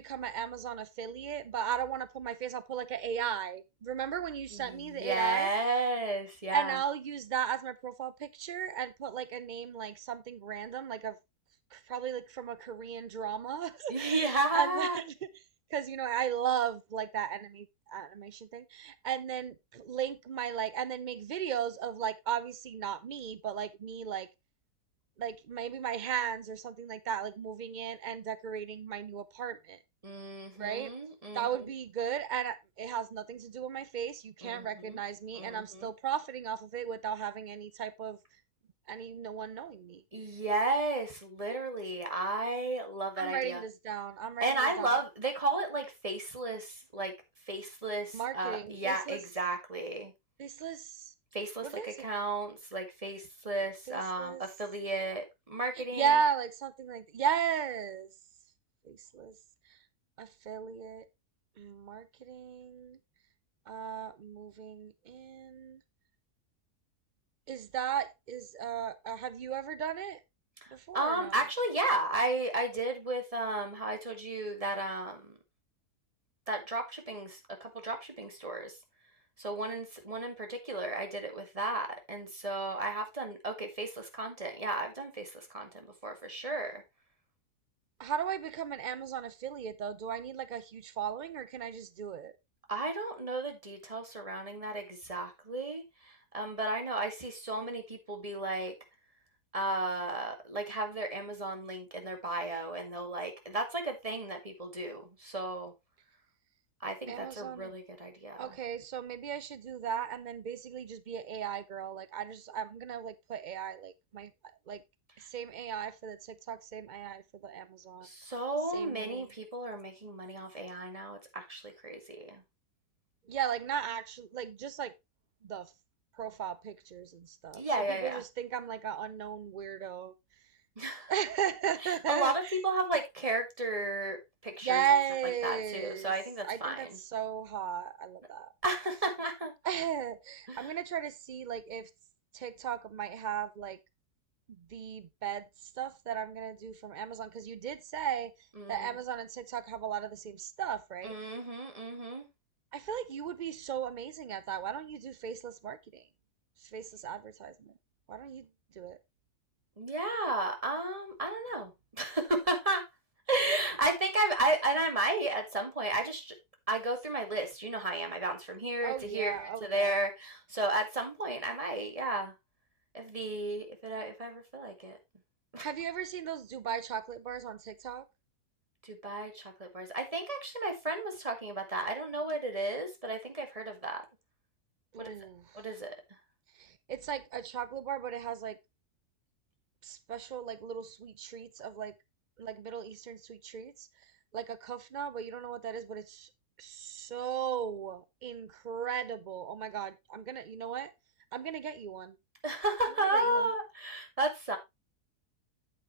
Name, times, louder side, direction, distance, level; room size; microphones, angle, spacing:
voice 1, 0.0-5.5 6.5-11.2 11.7-15.3 15.7-24.3 25.2-29.8 30.6-30.9 31.3-38.2 38.9-40.0 43.2-44.9 48.1-49.2 50.4-51.1 51.6-52.0 53.9-54.4 55.8-58.1 58.8-59.4 59.7-59.8 60.2-61.1 61.6-63.0 63.7-65.8 67.5-70.2 70.7-71.4 88.0-92.4 107.1-107.7 108.4-114.3 114.7-114.8 115.3-118.1 118.7-119.3 123.3-124.9 125.4-125.7 126.1-130.1 131.1-132.6 134.6-136.1 136.4-138.5 139.6-141.9 142.3-143.8 144.6-148.3 148.7-151.2 152.7-156.0 156.6-157.7 158.1-158.5 158.7-159.0 168.8-170.0 175.6-178.1 184.9-185.7 186.5-188.6 189.8-192.0 192.4-193.9 194.3-196.3 196.6-200.9 201.3-202.2 203.1-203.4, right 8 dB, 90° right, 0.4 m, -36 dB
voice 2, 4.5-6.8 13.9-15.0 30.0-31.5 34.4-35.0 35.4-35.9 40.1-43.6 44.4-47.1 47.5-50.1 51.3-56.1 70.6-75.4 76.5-78.8 79.4-86.8 92.7-98.7 99.5-105.7 106.8-108.6 118.0-122.4 127.5-128.2 130.8-131.1 131.8-134.8 135.4-137.0 138.6-139.5 140.5-140.7 148.6-148.9 151.0-152.3 159.8-162.9 163.3-166.3 166.7-172.3 172.9-175.0 175.5-175.7 178.8-184.0 185.0-185.1 185.5-185.9 202.4-204.6, right 2 dB, 20° right, 1.9 m, -33 dB
8.6 x 8.4 x 3.1 m
omnidirectional pair, 1.7 m